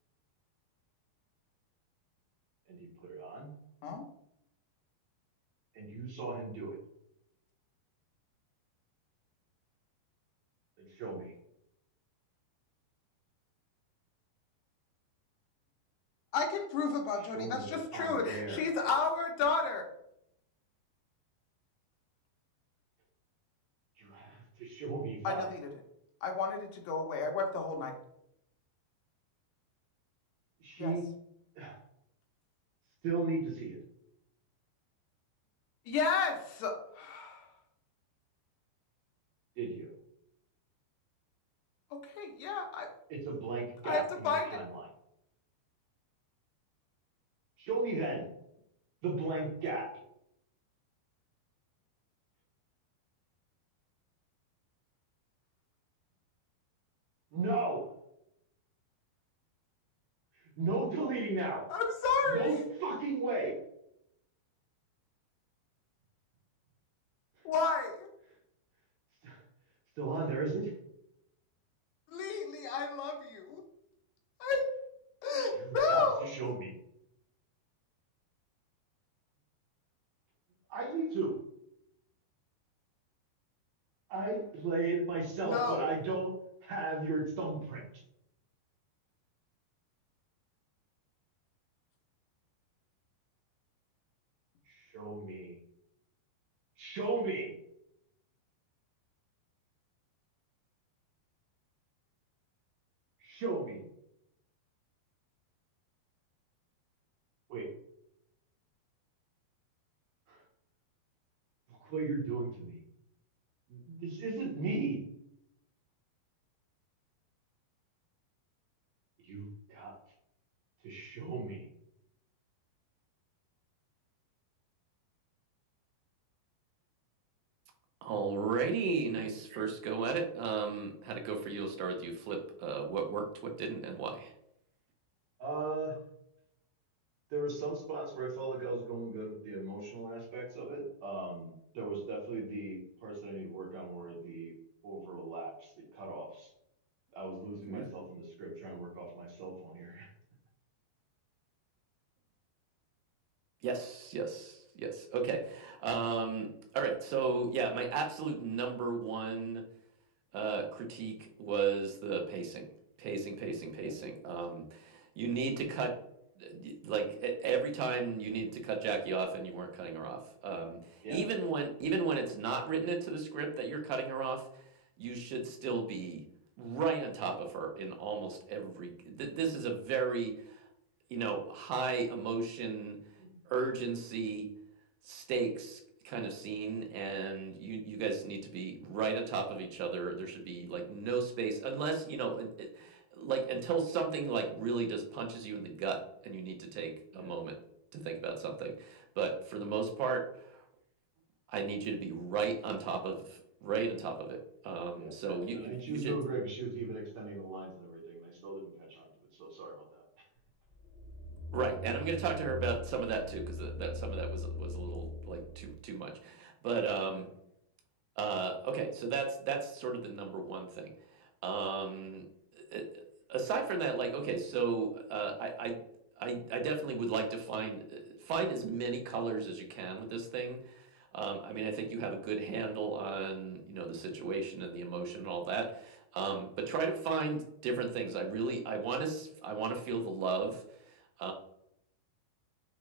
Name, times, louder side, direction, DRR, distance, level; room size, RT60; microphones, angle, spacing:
voice 1, 2.7-3.5 5.7-6.8 10.8-11.3 17.2-18.7 24.0-25.5 30.6-31.1 31.6-31.8 33.0-33.8 39.6-39.9 43.1-44.9 47.6-48.3 49.0-49.9 57.3-57.9 60.6-61.7 62.3-63.6 69.2-69.4 70.0-70.7 75.6-76.7 80.7-81.4 84.1-87.9 94.7-95.6 96.8-97.6 103.2-103.8 107.5-107.7 110.3-110.4 111.7-112.8 113.7-115.0 119.2-120.0 120.8-121.7 129.2-129.3 135.4-136.0 137.3-144.5 144.8-146.5 147.1-150.1 163.8-164.0 171.0-171.2 183.2-183.3 197.1-197.3 205.0-209.1 209.4-210.0, right 3 dB, 70° right, -3 dB, 2.5 m, -37 dB
voice 2, 16.3-19.9 25.2-25.6 26.2-27.9 30.8-30.9 35.9-37.5 41.9-42.9 43.8-44.6 61.7-62.6 67.5-68.1 72.1-73.6 74.4-74.7 75.2-76.3 85.4-85.9, left 4 dB, 80° left, 2 dB, 2.6 m, -32 dB
voice 3, 128.0-134.3 147.7-147.9 153.6-159.6 160.3-162.7 163.0-165.9 166.4-174.7 175.0-176.2 176.6-180.7 181.1-183.0 183.5-184.5 185.0-185.8 186.1-197.6 197.9-200.6 201.5-206.2 211.5-217.3 218.2-222.3 222.5-223.0 223.3-225.8 226.2-241.3, right 5 dB, 85° right, 3 dB, 2.9 m, -35 dB
sound 1, 210.7-215.8, left 2 dB, 55° left, 0.9 m, -41 dB
7.0 x 2.3 x 3.1 m, 0.75 s
omnidirectional pair, 4.8 m